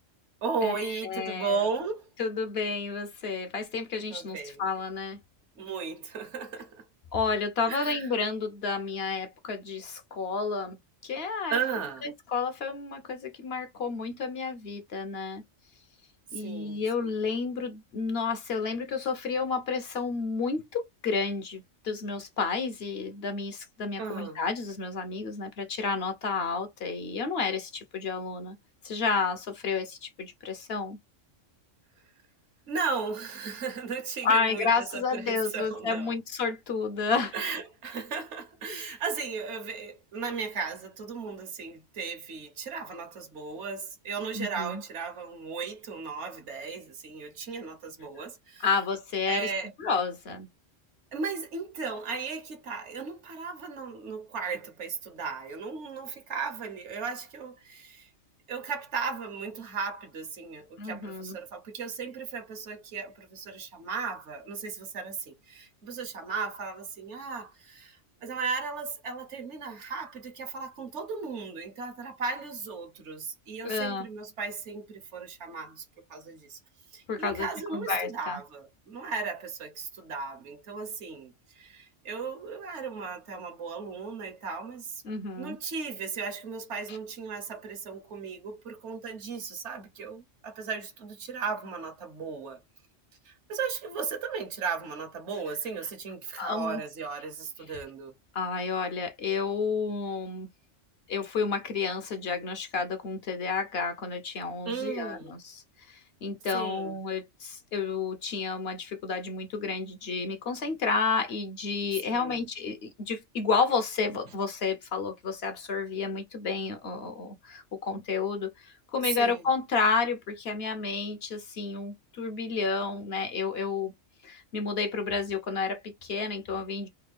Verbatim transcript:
Oi, tudo É, bom? tudo bem, e você? Faz tempo que a gente Tô não se bem, fala, né. muito. Olha, eu estava lembrando da minha época de escola, que é a época da Hã. escola foi uma coisa que marcou muito a minha vida, né. Sim, E eu sim. lembro nossa, eu lembro que eu sofria uma pressão muito grande dos meus pais e da minha es da minha Hã. comunidade, dos meus amigos, né, pra tirar nota alta, e eu não era esse tipo de aluna. Você já sofreu esse tipo de pressão? Não, não tive Ai, muito graças essa a Deus, pressão você é não. muito sortuda. Assim, eu ve na minha casa todo mundo, assim, teve tirava notas boas, eu no geral Uhum. tirava um oito, um nove, dez, assim, eu tinha notas boas. Ah, você era Eh estudiosa. Mas então, aí é que tá, eu não parava no no quarto pra estudar, eu não não ficava ali, eu acho que eu eu captava muito rápido, assim, o que a Uhum. professora fala, porque eu sempre fui a pessoa que a professora chamava, não sei se você era assim, a pessoa chamava, falava assim: "Ah, mas a Mayara ela ela termina rápido e quer falar com todo mundo, então atrapalha os outros", e eu sempre Hã. meus pais sempre foram chamados por causa disso. Por E em causa de casa eu não conversa. estudava, não era a pessoa que estudava, então assim, eu eu era uma até uma boa aluna e tal, mas não Uhum. tive, assim, eu acho que meus pais não tinham essa pressão comigo por conta disso, sabe, que eu, apesar de tudo, tirava uma nota boa. Mas eu acho que você também tirava uma nota boa, assim, ou você tinha que ficar Amo. horas e horas estudando? Ai, olha, eu eu fui uma criança diagnosticada com TDAH quando eu tinha onze Hum. anos. Sim. Então eu ts eu tinha uma dificuldade muito grande de me concentrar e de Sim. realmente e e de igual você vo você falou que você absorvia muito bem o o o conteúdo, comigo era o Sim. contrário, porque a minha mente, assim, um turbilhão, né, eu eu me mudei para o Brasil quando eu era pequena, então eu vim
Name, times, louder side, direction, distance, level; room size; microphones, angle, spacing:
voice 1, 0.4-2.1 4.1-4.6 5.6-6.9 7.7-8.1 11.5-12.1 16.3-17.1 24.0-24.4 32.7-36.1 37.3-48.7 49.3-49.7 51.1-58.1 58.5-76.6 76.9-84.9 85.4-92.6 93.2-98.1 104.6-105.4 106.5-107.0 112.1-112.4 114.2-114.3 119.1-119.4, right 5 dB, 65° right, 1.2 m, -36 dB
voice 2, 1.0-1.6 2.2-5.2 7.1-10.8 11.0-11.6 12.0-15.4 16.3-28.6 28.8-31.0 34.2-37.3 38.7-38.9 44.3-44.8 48.6-49.5 49.8-50.5 60.8-61.4 73.6-74.1 77.1-78.4 85.0-85.6 96.4-96.8 98.3-100.5 101.1-105.6 105.9-123.9 124.2-126.9, left 4 dB, 60° left, 0.9 m, -31 dB
3.4 x 2.2 x 3.3 m
omnidirectional pair, 1.3 m